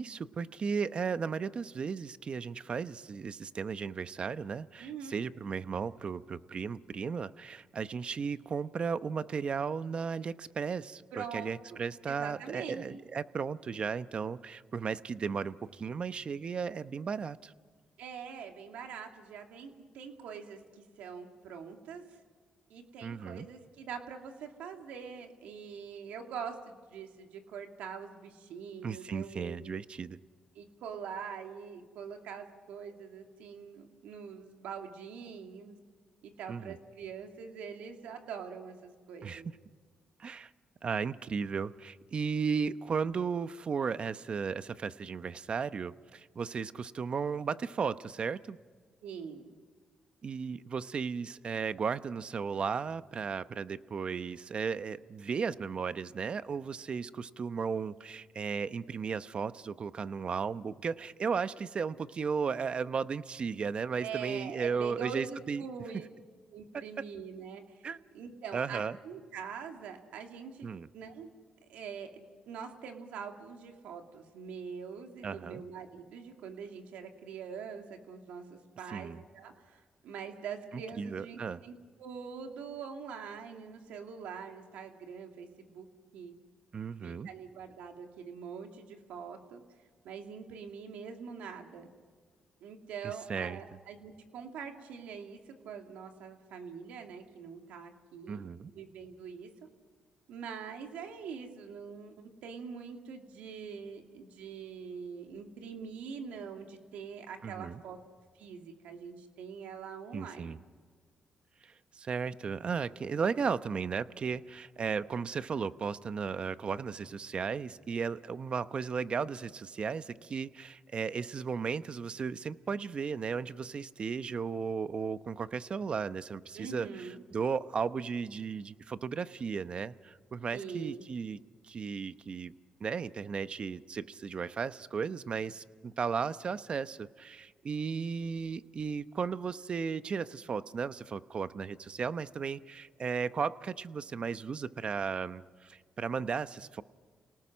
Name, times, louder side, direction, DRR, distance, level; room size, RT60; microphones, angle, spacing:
voice 1, 0.0-17.5 23.0-23.5 28.8-30.2 36.5-36.8 39.2-39.4 40.2-40.5 40.8-48.6 50.2-65.6 66.7-66.8 67.8-68.0 68.5-69.0 70.6-70.9 75.2-75.6 78.9-79.2 81.0-81.6 86.7-87.3 93.0-93.6 98.3-98.7 107.4-107.8 110.1-110.6 111.6-131.4 131.7-132.5 132.8-146.8, right 6 dB, 50° right, 13 dB, 0.9 m, -35 dB
voice 2, 4.8-5.2 11.1-11.8 12.1-12.9 18.0-22.2 22.7-29.6 30.5-35.8 36.2-39.5 49.0-49.4 64.0-66.1 66.5-67.9 68.1-70.7 70.9-71.3 71.7-72.1 72.5-85.9 86.1-86.3 87.0-89.6 90.0-91.9 92.6-98.4 98.7-99.7 100.3-108.0 108.3-110.6 126.5-127.2 130.5-131.0, right 6 dB, 90° right, 4 dB, 2.5 m, -44 dB
30.0 x 18.5 x 6.3 m, 1.6 s
cardioid pair, 75°, 2 cm